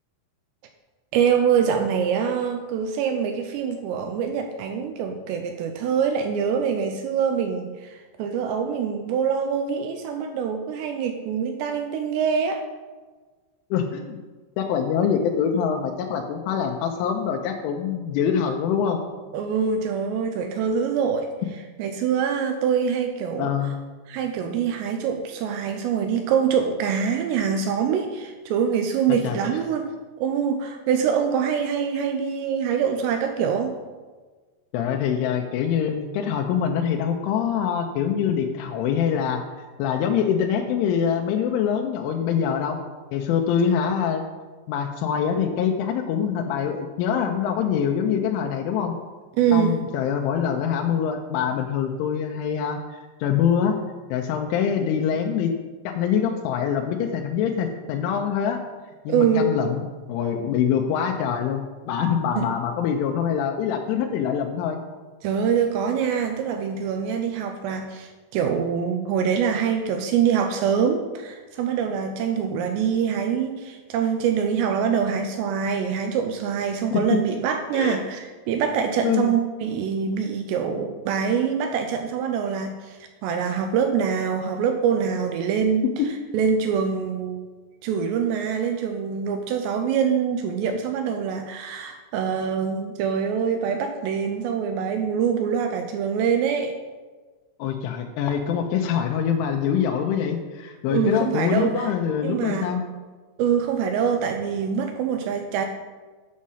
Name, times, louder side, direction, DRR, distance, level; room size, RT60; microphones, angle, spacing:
voice 1, 1.1-12.6 19.3-21.3 21.8-23.7 24.1-29.9 30.2-33.8 49.4-49.8 59.1-59.5 62.4-62.5 65.2-85.8 86.3-87.5 87.8-96.7 100.9-101.9 102.2-102.7 103.4-105.7, right 7 dB, 85° right, 6 dB, 2.6 m, -24 dB
voice 2, 13.7-14.2 14.6-19.0 23.4-23.8 29.1-29.4 34.7-39.4 39.8-42.8 43.1-44.2 44.7-48.9 49.5-53.8 54.1-55.5 55.8-58.6 59.1-64.8 76.9-77.2 77.7-78.0 79.0-79.3 85.8-86.1 97.6-102.8, left 8 dB, 90° left, 2 dB, 3.2 m, -24 dB
8.6 x 6.3 x 5.6 m, 1.4 s
omnidirectional pair, 5.4 m